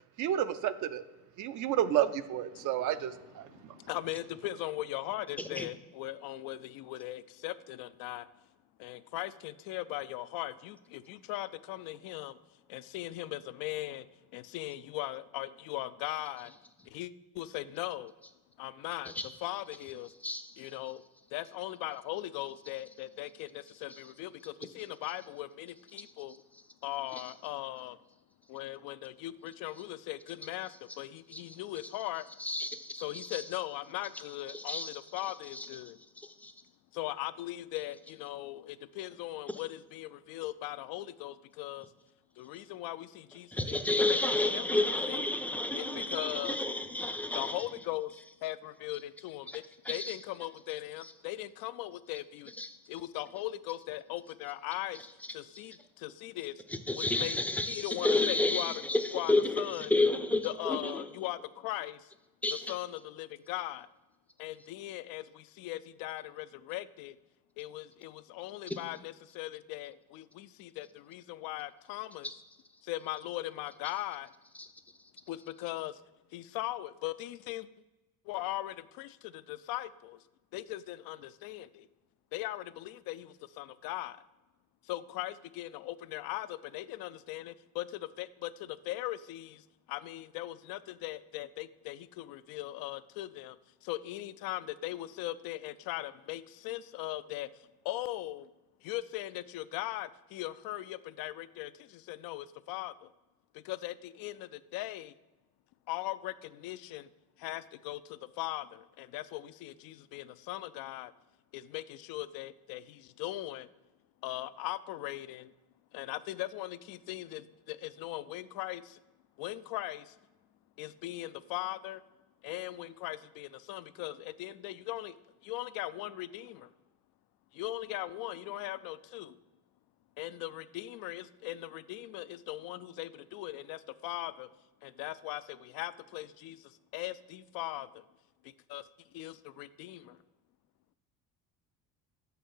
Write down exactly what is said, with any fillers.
he would have accepted it. He he would have loved you for it. So I just. I, I mean, it depends on where your heart is at, where, on whether he would have accepted or not. And Christ can tell by your heart. If you if you tried to come to him and seeing him as a man and seeing you are, are you are God, he will say, no, I'm not. The Father is. You know, that's only by the Holy Ghost that that, that can't necessarily be revealed, because we see in the Bible where many people are, uh, when when the rich young ruler said, good master, but he, he knew his heart. So he said, no, I'm not good. Only the Father is good. So I believe that, you know, it depends on what is being revealed by the Holy Ghost, because the reason why we see Jesus is because the Holy Ghost has revealed it to them. They, they didn't come up with that answer. They didn't come up with that view. It was the Holy Ghost that opened their eyes to see to see this, which made Peter want to say, you are the, you are the Son, the, uh, you are the Christ, the Son of the living God. And then, as we see, as he died and resurrected, it was it was only by necessarily that we, we see that the reason why Thomas said, my Lord and my God, was because he saw it. But these things were already preached to the disciples. They just didn't understand it. They already believed that he was the Son of God. So Christ began to open their eyes up, and they didn't understand it. But to the but to the Pharisees, I mean, there was nothing that that they that he could reveal uh, to them. So anytime that they would sit up there and try to make sense of that, oh, you're saying that you're God, he'll hurry up and direct their attention and say, no, it's the Father. Because at the end of the day, all recognition has to go to the Father. And that's what we see in Jesus being the Son of God, is making sure that, that he's doing, uh, operating. And I think that's one of the key things that, that is knowing when Christ, when Christ is being the Father and when Christ is being the Son. Because at the end of the day, you only you only got one Redeemer. You only got one. You don't have no two. And the Redeemer is and the Redeemer is the one who's able to do it, and that's the Father. And that's why I say we have to place Jesus as the Father, because he is the Redeemer.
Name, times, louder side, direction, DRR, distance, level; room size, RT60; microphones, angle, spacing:
voice 1, 0.2-1.0 1.4-3.5, right 11 dB, 55° right, 12 dB, 0.5 m, -30 dB
voice 2, 3.4-8.3 8.8-12.4 12.7-14.1 14.3-16.6 16.9-18.1 18.6-19.1 19.4-20.1 20.6-21.0 21.3-26.4 26.8-28.0 28.5-32.3 33.0-36.0 36.9-41.9 42.4-45.2 45.8-46.6 47.3-52.5 52.9-56.6 56.9-57.4 57.7-59.9 60.4-62.1 62.7-63.9 64.4-67.2 67.6-72.3 72.8-74.3 75.3-76.0 76.3-77.7 78.3-80.2 80.5-81.9 82.3-84.2 84.8-98.5 98.8-103.1 103.5-105.1 105.9-107.1 107.4-111.1 111.5-113.7 114.2-115.5 115.9-119.0 119.4-120.2 120.8-122.0 122.4-125.2 125.4-126.7 127.5-129.4 130.2-134.5 134.8-138.0 138.4-140.2, left 15 dB, 65° left, 16 dB, 0.5 m, -39 dB
voice 3, 32.4-33.4 34.5-35.0 35.5-35.7 36.2-36.5 39.5-39.6 43.5-47.6 49.5-49.6 49.9-50.2 51.0-51.1 52.6-52.7 56.7-61.1 62.4-62.7 68.7-68.8 72.2-72.3 74.6-74.7, left 2 dB, 5° left, 8 dB, 0.5 m, -31 dB
6.2 x 5.7 x 5.5 m, 1.1 s
cardioid pair, 105°, 38 cm